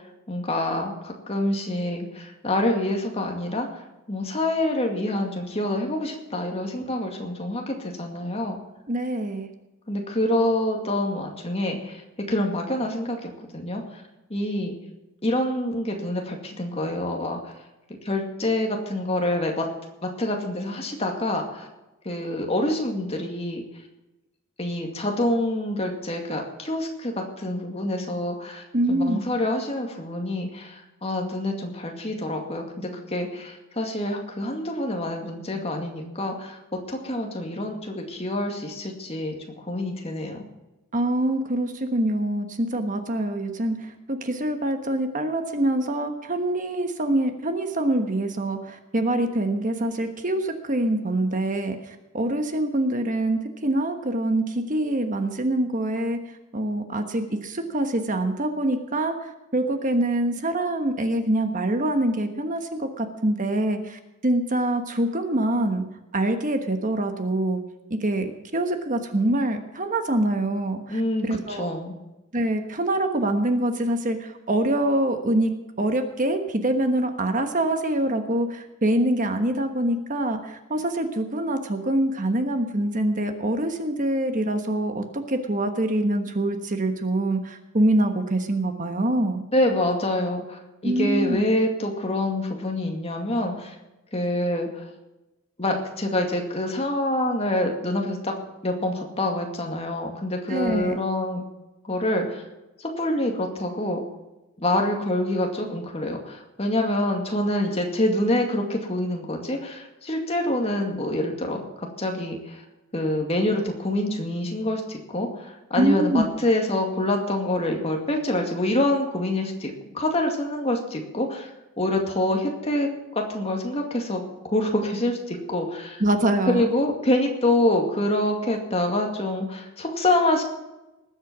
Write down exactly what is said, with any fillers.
뭔가 가끔씩 '나를 위해서가 아니라 뭐 사회를 위한 좀 기여도 해 보고 싶다.' 이런 생각을 종종 하게 되잖아요. 네. 근데 그러던 와중에 예 그런 막연한 생각이었거든요. 이 이런 게 눈에 밟히는 거예요. 막 그 결제 같은 거를 왜 마트 마트 같은 데서 하시다가 그 어르신분들이 이 자동 결제 그러니까 키오스크 같은 부분에서 좀 음. 망설여 하시는 부분이 아 눈에 좀 밟히더라고요. 근데 그게 사실 그 한두 번에 만의 문제가 아니니까 어떻게 하면 좀 이런 쪽에 기여할 수 있을지 좀 고민이 되네요. 아 그러시군요. 진짜 맞아요. 요즘 또 기술 발전이 빨라지면서 편리성에 편의성을 위해서 개발이 된 게 사실 키오스크인 건데 어르신분들은 특히나 그런 기기 만지는 거에 어 아직 익숙하시지 않다 보니까 결국에는 사람에게 그냥 말로 하는 게 편하신 것 같은데 진짜 조금만 알게 되더라도 이게 키오스크가 정말 편하잖아요. 음 그래서 그쵸. 네 편하라고 만든 거지 사실 어려우니 어렵게 "비대면으로 알아서 하세요."라고 돼 있는 게 아니다 보니까 어 사실 누구나 적응 가능한 문제인데 어르신들이라서 어떻게 도와드리면 좋을지를 좀 고민하고 계신가 봐요. 네 맞아요. 이게 음. 왜 또 그런 부분이 있냐면 그 막 제가 이제 그 상황을 눈앞에서 딱 몇 번 봤다고 했잖아요. 근데 네. 그런 거를 섣불리 그렇다고 말을 걸기가 쪼금 그래요. 왜냐면 저는 이제 제 눈에 그렇게 보이는 거지 실제로는 뭐 예를 들어 갑자기 그 메뉴를 더 고민 중이신 걸 수도 있고 아니면은 음. 마트에서 골랐던 거를 이걸 뺄지 말지 뭐 이런 고민일 수도 있고 카드를 쓰는 걸 수도 있고 오히려 더 혜택 같은 걸 생각해서 고르고 계실 수도 있고 맞아요. 그리고 괜히 또 그렇게 했다가 좀 속상하시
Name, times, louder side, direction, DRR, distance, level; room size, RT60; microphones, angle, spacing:
voice 1, 0.3-3.7 4.1-8.6 9.9-12.0 12.3-14.0 14.3-14.8 15.2-17.4 18.0-19.7 20.0-21.7 22.0-23.6 24.6-36.6 36.9-40.4 70.9-72.0 89.5-93.7 94.1-94.7 95.6-98.3 98.6-101.4 101.8-102.4 102.8-104.0 104.6-112.6 112.9-121.5 121.8-126.0 126.5-130.4, left 1 dB, 30° left, 2 dB, 2.2 m, -26 dB
voice 2, 8.9-9.5 28.7-29.3 40.9-56.2 56.5-65.8 66.1-67.6 67.9-71.7 72.3-89.4 90.8-91.4 100.5-101.0 115.8-116.2 126.0-126.7, right 1 dB, 40° right, 6 dB, 1.3 m, -25 dB
19.5 x 8.1 x 6.1 m, 0.99 s
head